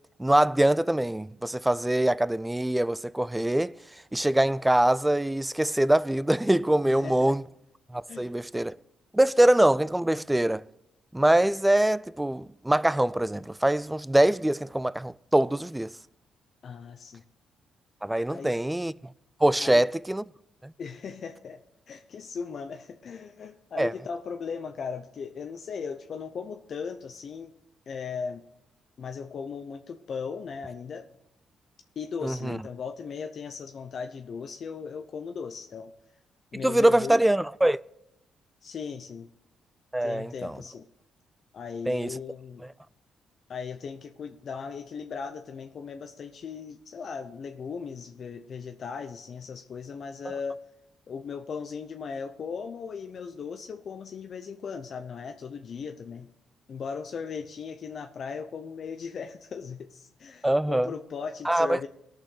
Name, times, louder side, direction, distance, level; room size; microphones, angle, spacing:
voice 1, 0.2-3.7 4.1-7.4 7.9-8.8 9.1-10.6 11.1-15.9 18.0-18.9 19.4-20.2 20.6-20.7 23.8-23.9 32.2-32.6 36.5-37.8 39.9-40.6 41.9-42.1 60.4-60.9 61.5-61.8, right 1 dB, 10° right, 0.4 m, -23 dB
voice 2, 6.8-7.3 8.1-8.3 16.6-17.2 18.3-18.5 19.6-19.8 20.8-21.6 21.9-27.5 27.9-28.4 29.0-31.1 32.0-35.9 36.5-37.2 38.6-39.3 40.0-40.9 41.5-42.6 43.5-50.6 51.1-56.3 56.7-61.9, left 6 dB, 60° left, 0.7 m, -37 dB
19.5 x 6.5 x 3.9 m
supercardioid pair, 65°, 0 cm